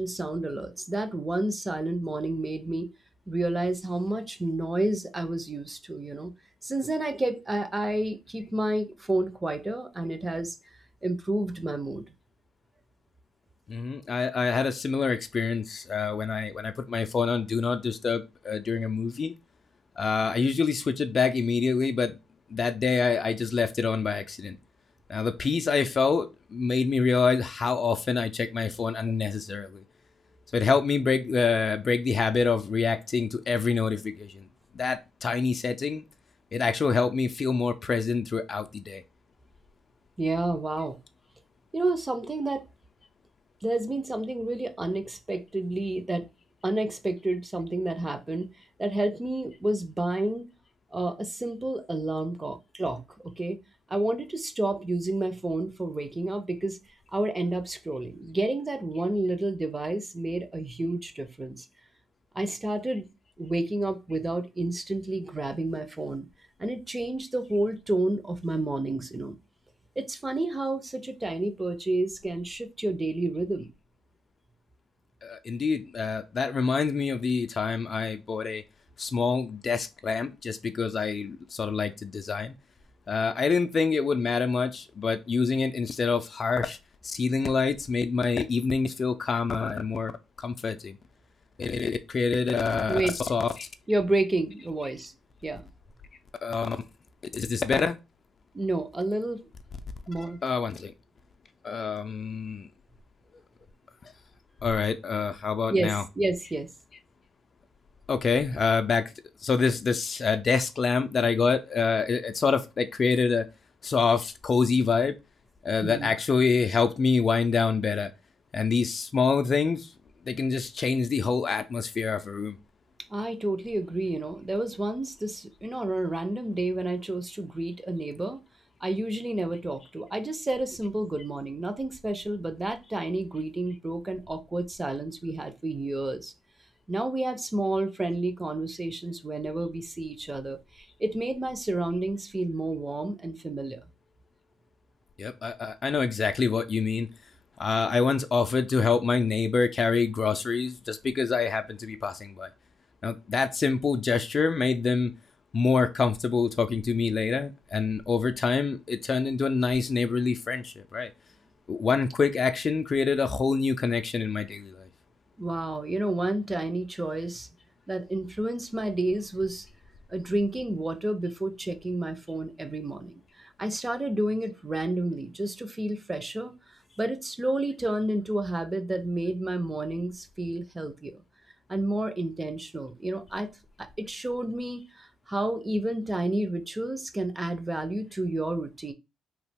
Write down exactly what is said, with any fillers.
sound alerts. That one silent morning made me realize how much noise I was used to, you know. Since then I kept I, I keep my phone quieter and it has improved my mood. hmm I, I had a similar experience uh, when I when I put my phone on Do Not Disturb uh, during a movie. Uh, I usually switch it back immediately, but that day I, I just left it on by accident. Now the peace I felt made me realize how often I check my phone unnecessarily. So it helped me break uh, break the habit of reacting to every notification. That tiny setting, it actually helped me feel more present throughout the day. Yeah, wow. You know, something that there's been something really unexpectedly that unexpected something that happened that helped me was buying uh, a simple alarm co- clock. Okay, I wanted to stop using my phone for waking up because I would end up scrolling. Getting that one little device made a huge difference. I started waking up without instantly grabbing my phone, and it changed the whole tone of my mornings, you know. It's funny how such a tiny purchase can shift your daily rhythm. Uh, indeed, uh, that reminds me of the time I bought a small desk lamp just because I sort of liked the design. Uh, I didn't think it would matter much, but using it instead of harsh ceiling lights made my evenings feel calmer and more comforting. It, it created a Wait, soft. you're breaking your voice. Yeah. Um, is this better? No, a little more. Uh, one thing. Um, all right. Uh, how about Yes, now? yes, yes. Okay, uh, back. t- so this this uh, desk lamp that I got, uh, it, it sort of like created a soft, cozy vibe uh, that Mhm. actually helped me wind down better. And these small things, they can just change the whole atmosphere of a room. I totally agree. You know, there was once this, you know, on a random day when I chose to greet a neighbor I usually never talk to. I just said a simple good morning, nothing special, but that tiny greeting broke an awkward silence we had for years. Now we have small, friendly conversations whenever we see each other. It made my surroundings feel more warm and familiar. Yep, I, I I know exactly what you mean. Uh, I once offered to help my neighbor carry groceries just because I happened to be passing by. Now, that simple gesture made them more comfortable talking to me later, and over time, it turned into a nice neighborly friendship, right? One quick action created a whole new connection in my daily life. Wow, you know, one tiny choice that influenced my days was uh, drinking water before checking my phone every morning. I started doing it randomly just to feel fresher, but it slowly turned into a habit that made my mornings feel healthier and more intentional. You know, I th- I- it showed me how even tiny rituals can add value to your routine.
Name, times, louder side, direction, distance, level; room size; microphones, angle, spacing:
voice 1, 0.0-2.9 3.3-6.3 6.6-10.6 11.0-12.0 40.2-41.0 41.7-42.6 43.6-46.3 46.6-48.5 48.8-50.5 50.9-53.6 53.9-56.8 57.1-61.7 62.3-63.1 63.4-66.3 66.6-69.4 70.0-73.7 92.9-93.2 93.9-95.1 95.4-95.7 98.5-99.4 100.1-100.4 105.7-106.7 115.8-116.1 123.1-128.4 128.8-136.3 136.9-143.8 165.4-167.5 167.9-169.7 170.1-176.5 177.0-181.2 181.7-183.5 183.8-188.9, right 2 dB, 20° right, 0.5 m, -30 dB
voice 2, 13.7-19.3 20.0-22.2 22.5-24.6 25.1-29.8 30.5-34.5 34.7-36.0 36.5-39.0 75.2-78.6 79.0-82.5 83.1-86.8 87.0-90.1 90.4-91.0 91.6-93.7 96.4-96.8 97.3-98.0 100.2-100.9 101.6-102.7 104.6-106.1 108.1-109.1 109.4-113.5 113.8-115.2 115.6-118.1 118.5-119.9 120.2-122.6 145.2-147.1 147.6-152.5 153.0-155.1 155.5-161.1 161.7-164.9, left 5 dB, 45° left, 0.4 m, -26 dB
3.0 x 2.3 x 3.3 m
cardioid pair, 90°, 0 cm